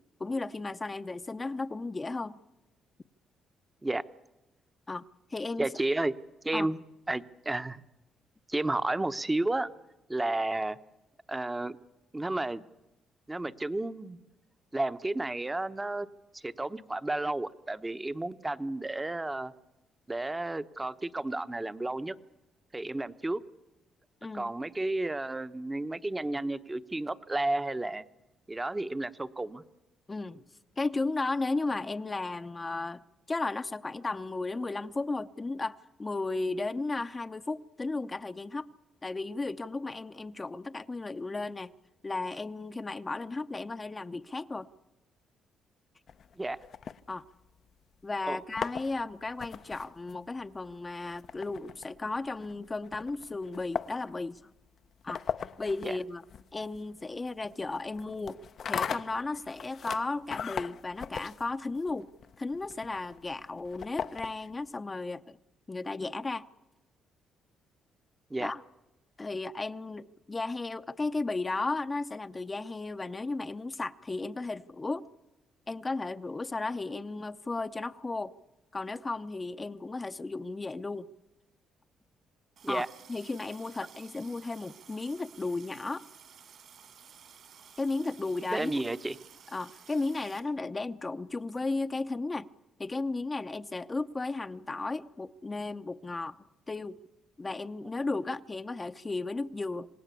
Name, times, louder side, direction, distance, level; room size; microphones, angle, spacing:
voice 1, 0.2-2.4 4.9-5.0 5.3-5.7 6.5-6.7 24.2-24.5 30.1-30.4 30.8-33.0 33.3-38.7 39.0-41.7 42.0-44.7 47.1-47.2 48.0-54.5 55.0-55.2 55.6-56.2 56.5-58.4 58.7-62.1 62.4-65.4 65.7-66.5 68.4-68.6 69.2-75.1 75.7-78.3 78.7-81.1 82.7-82.8 83.1-86.0 87.8-88.7 89.5-92.5 92.8-96.4 96.7-97.0 97.4-99.9, left 3 dB, 25° left, 0.8 m, -34 dB
voice 2, 5.6-6.1 6.4-6.8 7.1-7.8 8.5-9.7 10.1-10.8 11.3-11.8 12.1-12.6 13.3-14.2 14.7-16.1 16.3-19.5 20.1-22.1 22.7-23.4 24.3-28.0 28.5-29.6 46.4-46.6 48.3-48.4 55.8-56.0 68.3-68.5 82.6-82.9 88.5-89.2, right 2 dB, 15° right, 1.0 m, -32 dB
sound 1, 46.1-47.7 48.3-64.7, left 7 dB, 55° left, 0.7 m, -40 dB
Water tap faucet, 82.6-90.4, right 7 dB, 65° right, 4.3 m, -54 dB
27.0 x 18.5 x 8.3 m
cardioid pair, 90°, 0 cm